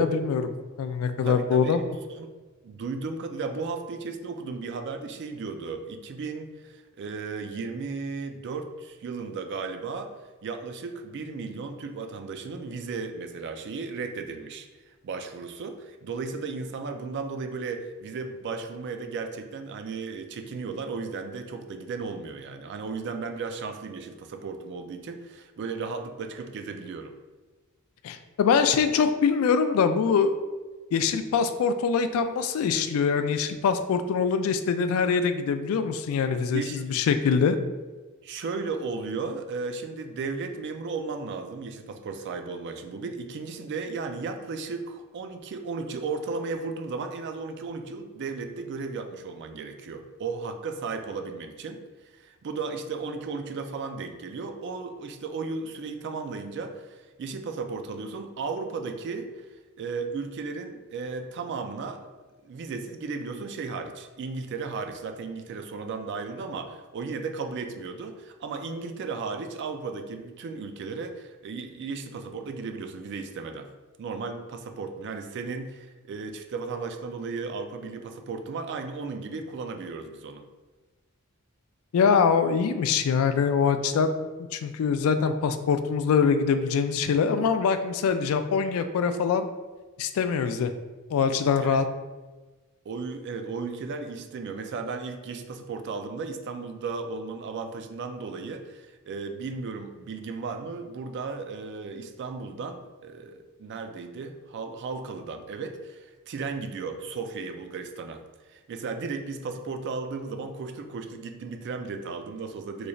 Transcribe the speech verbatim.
Ya bilmiyorum hani ne kadar Tabii doğru tabii. ama. Duyduğum kadarıyla bu hafta içerisinde okudum bir haberde şey diyordu. iki bin yirmi dört yılında galiba yaklaşık bir milyon Türk vatandaşının vize mesela şeyi reddedilmiş başvurusu. Dolayısıyla da insanlar bundan dolayı böyle vize başvurmaya da gerçekten hani çekiniyorlar. O yüzden de çok da giden olmuyor yani. Hani o yüzden ben biraz şanslıyım yeşil pasaportum olduğu için. Böyle rahatlıkla çıkıp gezebiliyorum. Ya ben şey çok bilmiyorum da bu yeşil pasport olayı tam nasıl işliyor? Yani yeşil pasportun olunca istediğin her yere gidebiliyor musun yani vizesiz bir Yeşil şekilde? Şöyle oluyor. e, Şimdi devlet memuru olman lazım yeşil pasaport sahibi olmak için bu bir. İkincisi de yani yaklaşık on iki on üç yıl ortalamaya vurduğum zaman en az on iki on üç yıl devlette görev yapmış olman gerekiyor. O hakka sahip olabilmen için. Bu da işte on iki on üç yıla falan denk geliyor. O işte o yıl süreyi tamamlayınca yeşil pasaport alıyorsun. Avrupa'daki e, ülkelerin e, tamamına vizesiz girebiliyorsun şey hariç. İngiltere hariç. Zaten İngiltere sonradan da ayrıldı ama o yine de kabul etmiyordu. Ama İngiltere hariç Avrupa'daki bütün ülkelere e, yeşil pasaportla girebiliyorsun vize istemeden. Normal pasaport. Yani senin e, çifte vatandaşlığından dolayı Avrupa Birliği pasaportun var. Aynı onun gibi kullanabiliyoruz biz onu. Ya o iyiymiş yani o açıdan. Çünkü zaten pasportumuzda öyle gidebileceğimiz şeyler. Ama bak mesela Japonya, Kore falan istemiyor vize. O açıdan Evet. rahat. O, evet o ülkeler istemiyor. Mesela ben ilk yeşil pasaportu aldığımda İstanbul'da olmanın avantajından dolayı e, bilmiyorum bilgin var mı? Burada e, İstanbul'dan e, neredeydi? Hal, Halkalı'dan evet tren gidiyor Sofya'ya Bulgaristan'a. Mesela direkt biz pasaportu aldığımız zaman koştur koştur gittim bir tren bileti aldım. Nasıl olsa direkt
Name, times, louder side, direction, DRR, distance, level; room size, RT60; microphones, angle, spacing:
voice 1, 0.0-1.8 28.0-30.3 30.9-37.6 81.9-84.1 84.5-89.5 90.0-90.7 91.1-91.8, left 6 dB, 75° left, 11 dB, 0.3 m, -24 dB
voice 2, 1.2-1.8 2.1-2.3 2.6-10.1 10.4-14.7 15.0-27.1 36.4-37.0 38.2-59.5 59.8-62.1 62.4-73.7 74.0-80.4 91.6-91.8 92.9-108.2 108.5-112.9, right 4 dB, 55° right, 6 dB, 0.4 m, -35 dB
3.9 x 3.1 x 2.3 m, 1.2 s
head